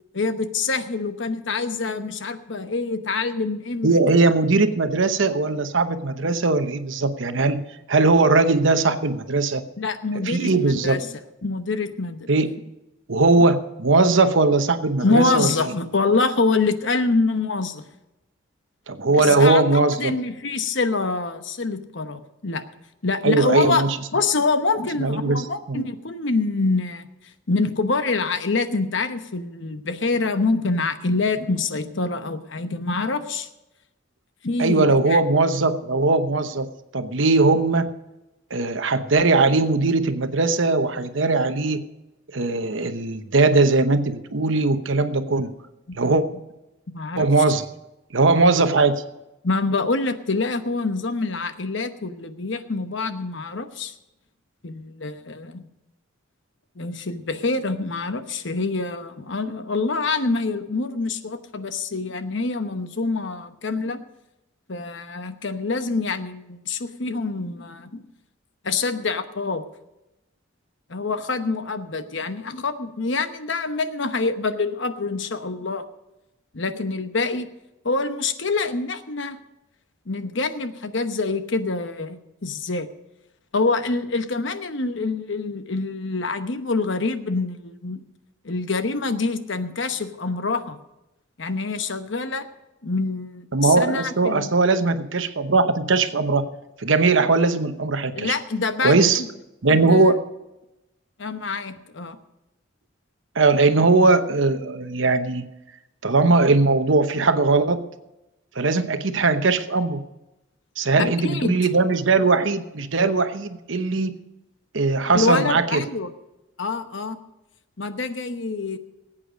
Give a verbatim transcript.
هي بتسهل وكانت عايزه مش عارفه ايه يتعلم امتى. هي هي مديره مدرسه ولا صاحبه مدرسه ولا ايه بالظبط؟ يعني هل هل هو الراجل ده صاحب المدرسه؟ لا مديره إيه مدرسه. مديره مدرسه. ايه وهو موظف ولا صاحب المدرسه؟ موظف والله، هو اللي اتقال انه موظف. طب هو لو هو موظف ان في صله صله قرابه. لا لا لا هو بص هو ممكن هو ممكن يكون من من كبار العائلات. انت عارف البحيره ممكن عائلات مسيطره او حاجه، ما اعرفش. ايوه لو هو موظف لو هو موظف طب ليه هم هتداري عليه مديره المدرسه وهيداري عليه الداده زي ما انت بتقولي والكلام ده كله؟ لو هو هو موظف لو هو موظف عادي. ما بقول لك تلاقي هو نظام العائلات واللي بيحموا بعض، ما اعرفش في في البحيره، ما اعرفش. هي الله اعلم، هي الامور مش واضحه، بس يعني هي منظومه كامله، فكان لازم يعني نشوف فيهم اشد عقاب. هو خد مؤبد يعني عقاب، يعني ده منه هيقبل الامر ان شاء الله، لكن الباقي هو المشكله ان احنا نتجنب حاجات زي كده ازاي. هو كمان العجيب والغريب ان الجريمه دي تنكشف امرها، يعني هي شغاله من سنه. اصل هو لازم تنكشف امرها، هتنكشف امرها في جميع الاحوال، لازم الامر هينكشف. لا ده بعد كويس، لان هو اه معاك اه اه لان هو آه يعني طالما الموضوع فيه حاجه غلط فلازم اكيد هينكشف امره. بس هل انت بتقولي لي ده مش ده الوحيد مش ده الوحيد اللي آه حصل معاه كده؟ اه اه ما ده جاي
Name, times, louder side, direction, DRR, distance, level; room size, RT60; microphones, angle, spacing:
voice 1, 0.1-4.0 9.8-11.1 11.4-12.3 15.0-17.8 19.1-22.6 23.0-23.9 24.1-27.1 27.5-33.5 34.4-35.2 46.0-46.2 46.9-47.3 49.4-53.9 54.6-55.7 56.8-64.0 64.7-68.0 68.6-69.6 70.9-75.9 76.5-77.5 77.8-79.4 80.1-82.9 83.5-88.0 88.4-90.8 91.4-92.5 92.8-94.5 98.2-99.3 99.7-100.1 101.2-102.2 110.9-111.5 115.1-116.1 116.6-117.2 117.8-118.8, left 3 dB, 65° left, 9 dB, 1.0 m, -25 dB
voice 2, 3.8-7.6 7.9-9.6 10.3-11.0 12.3-12.5 13.1-15.5 18.9-20.1 23.2-24.0 25.0-25.4 25.7-25.8 34.6-36.7 36.9-37.9 38.5-41.8 42.3-45.5 45.9-46.2 47.2-47.6 48.1-48.9 93.5-96.4 96.8-98.4 98.8-99.2 99.6-100.2 103.3-105.4 106.0-107.8 108.5-110.0 110.8-114.1 114.7-115.8, right 3 dB, 70° right, 9 dB, 0.9 m, -19 dB
19.0 x 8.7 x 5.1 m, 0.94 s
head